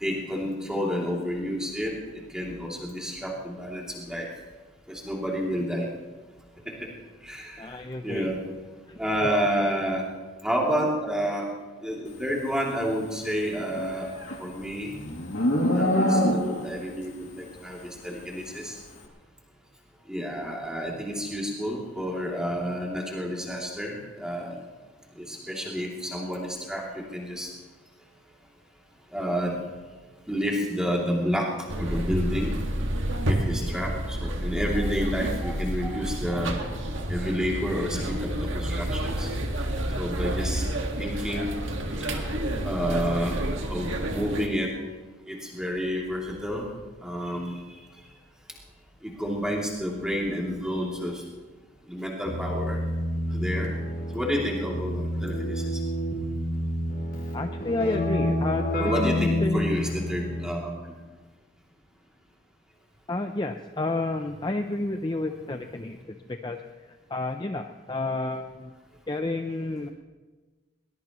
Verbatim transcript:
take control and overuse it, it can also disrupt the balance of life because nobody will die. I agree. Yeah. Uh, how about uh, the, the third one? I would say uh, for me, uh, is what I really would like to have is telekinesis. Yeah, I think it's useful for uh, natural disaster, uh, especially if someone is trapped. You can just uh, lift the, the block or the building if it's trapped. So in everyday life, we can reduce the heavy labor or speed up the constructions. So by just thinking uh, of moving it, it's very versatile. Um, it combines the brain and roads, so the mental power there. So what do you think of of telekinesis? Actually, I agree. Uh, Uh, what do you think for telekinesis. you is the third? Uh, Uh, yes, um, I agree with you with telekinesis because, uh, you know, uh, getting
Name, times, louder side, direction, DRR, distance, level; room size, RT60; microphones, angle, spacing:
voice 1, 0.0-4.3 4.9-5.9 6.6-6.7 7.2-7.8 8.0-8.4 9.0-10.1 10.4-11.5 11.8-14.1 14.4-14.9 15.7-18.8 20.1-24.6 25.1-27.5 29.1-29.5 30.3-32.6 33.2-36.6 37.1-39.3 39.9-40.7 41.0-41.5 42.1-42.3 42.6-43.4 43.7-44.9 45.3-46.7 47.0-47.8 49.0-51.2 51.9-52.8 53.3-53.7 54.1-55.8 58.8-60.9, equal, 5° right, -3 dB, 2.7 m, -30 dB
voice 2, 7.6-8.3 8.9-9.5 57.3-59.7 63.1-66.6 67.1-68.7 69.1-69.9, left 2 dB, 20° left, 6 dB, 0.5 m, -30 dB
Livestock farm animals working animals, 13.5-16.8, equal, 70° left, 2.6 m, -25 dB
sound 1, 31.7-44.5, right 1 dB, 70° right, 1.8 m, -29 dB
Keyboard (musical), 52.2-60.7, left 1 dB, 45° left, 4.4 m, -29 dB
21.5 x 20.5 x 3.1 m, 1.3 s
head